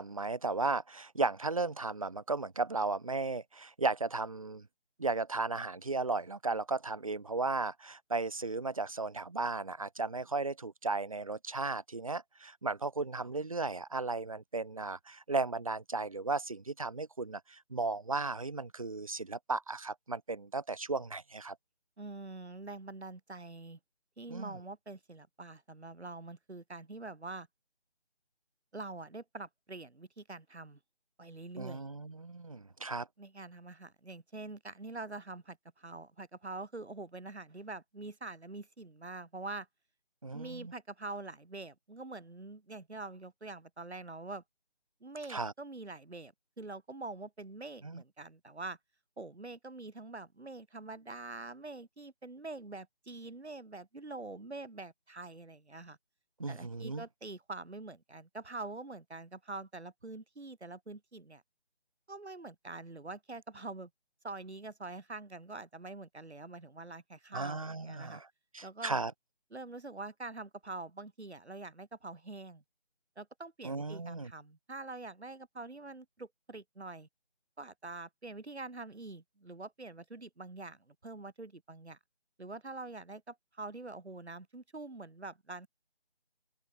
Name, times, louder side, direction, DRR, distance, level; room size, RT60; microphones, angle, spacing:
voice 1, 0.0-4.7 5.0-21.6 24.3-24.6 31.6-33.1 40.2-40.7 45.3-45.5 47.8-48.0 56.4-57.0 67.3-68.3 68.5-69.1 73.6-74.3, right 3 dB, 30° right, 0.9 m, -35 dB
voice 2, 22.0-23.8 24.2-27.5 28.7-30.8 31.2-31.9 33.2-39.7 40.3-44.4 45.0-48.8 49.2-56.0 56.5-61.4 62.1-63.9 64.2-68.2 68.6-69.0 69.5-72.6 73.2-77.1 77.6-82.0 82.4-85.7, right 2 dB, 75° right, 7.5 m, -45 dB
open air
figure-of-eight pair, 170°, 33 cm